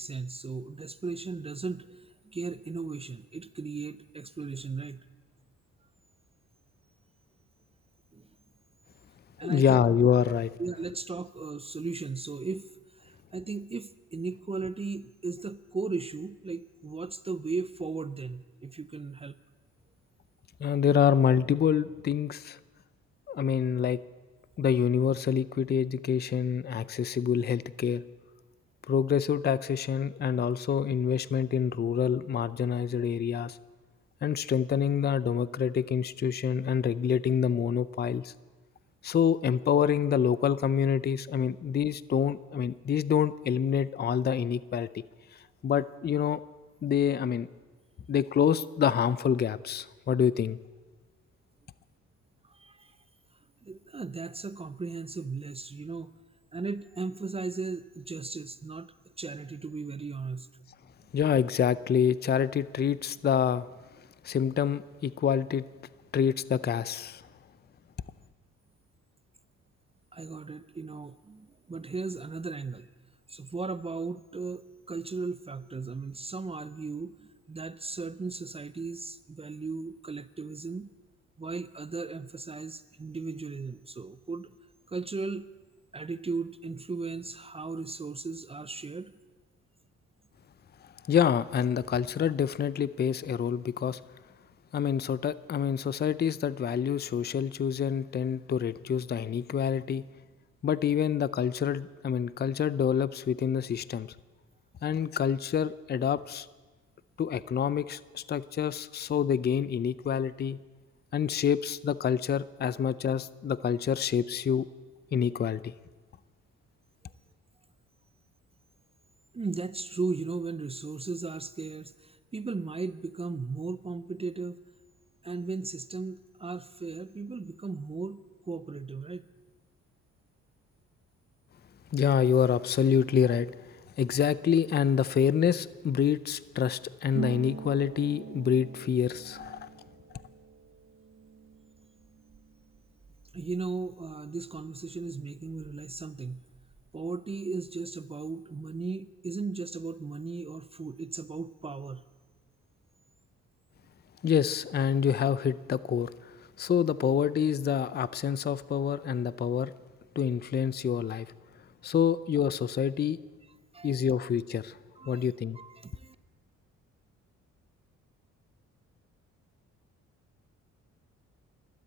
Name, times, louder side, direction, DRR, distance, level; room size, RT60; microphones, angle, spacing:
voice 1, 0.0-5.0 8.1-8.2 9.4-9.8 10.6-12.7 12.9-19.3 52.4-53.0 53.6-56.1 56.5-60.5 70.1-72.9 73.3-80.9 81.4-84.6 84.9-85.5 85.9-89.1 119.3-124.6 125.2-129.3 143.3-146.4 146.9-152.0 163.7-164.0 165.0-165.3 165.6-166.2, right 4 dB, 20° right, 14 dB, 0.6 m, -36 dB
voice 2, 9.4-10.5 20.6-22.6 23.3-24.0 24.6-28.0 28.9-33.6 34.2-38.3 39.0-44.9 45.6-46.4 46.8-47.5 48.1-50.6 61.1-63.6 64.2-65.7 66.1-67.2 91.1-94.0 94.7-100.1 100.6-104.1 104.8-106.5 107.2-110.6 111.1-114.7 115.1-115.7 131.9-133.5 134.0-139.7 154.2-159.7 160.2-161.3 161.8-163.2 163.8-164.8 165.1-165.6, left 8 dB, 35° left, 18 dB, 0.5 m, -27 dB
Harp, 137.1-144.6 144.9-146.0 146.2-146.9, right 7 dB, 40° right, 1.4 m, -44 dB
13.0 x 12.5 x 8.7 m, 1.3 s
cardioid pair, 90°, 30 cm